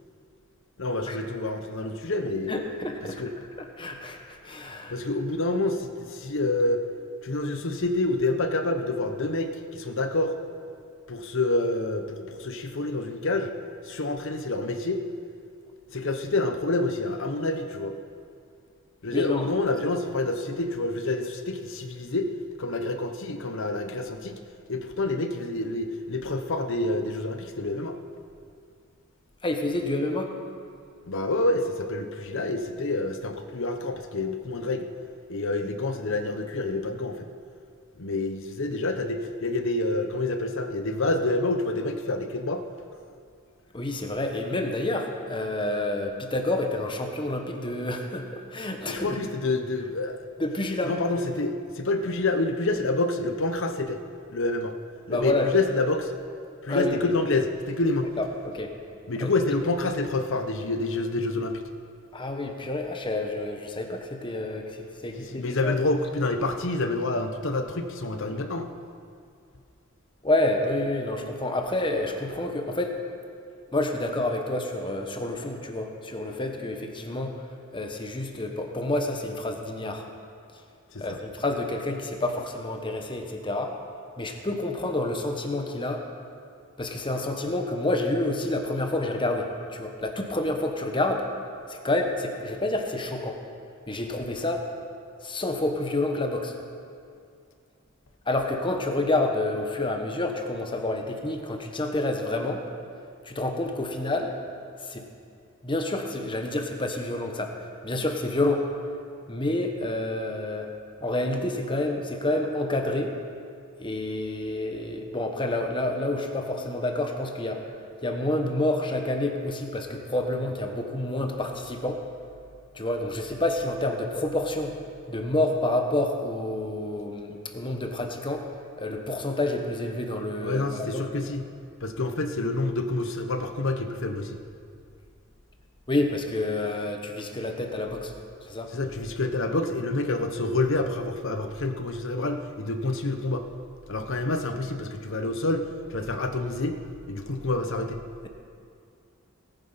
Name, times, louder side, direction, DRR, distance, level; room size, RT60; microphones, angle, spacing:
voice 1, 0.8-2.5 3.2-3.3 4.9-6.8 7.2-10.3 11.1-13.5 13.8-15.0 15.9-17.9 19.0-22.3 22.6-24.4 24.7-28.0 31.0-34.9 35.3-37.3 38.0-42.6 48.9-50.3 50.8-54.0 54.3-54.7 55.1-56.1 56.6-58.1 59.1-61.6 65.2-68.7 80.9-81.2 130.4-131.4 131.8-134.4 138.7-143.4 143.9-146.8 147.1-148.0, left 2 dB, 65° left, 7 dB, 0.9 m, -28 dB
voice 2, 2.5-3.2 3.6-5.0 19.1-19.5 29.4-30.3 43.7-49.2 50.4-50.9 55.1-55.5 56.7-57.0 58.2-58.7 59.2-59.3 62.1-65.8 70.2-73.0 73.7-77.5 77.7-80.1 80.5-80.6 81.0-83.8 84.2-86.0 86.8-91.3 91.7-93.4 93.9-94.7 95.2-96.5 98.2-102.6 103.2-104.4 104.8-105.1 105.6-108.7 109.3-110.7 111.0-113.1 113.8-122.0 122.7-124.7 125.1-131.1 135.9-138.1 138.4-138.7, left 2 dB, 25° left, 4 dB, 1.2 m, -28 dB
18.5 x 9.2 x 5.7 m, 2.4 s
head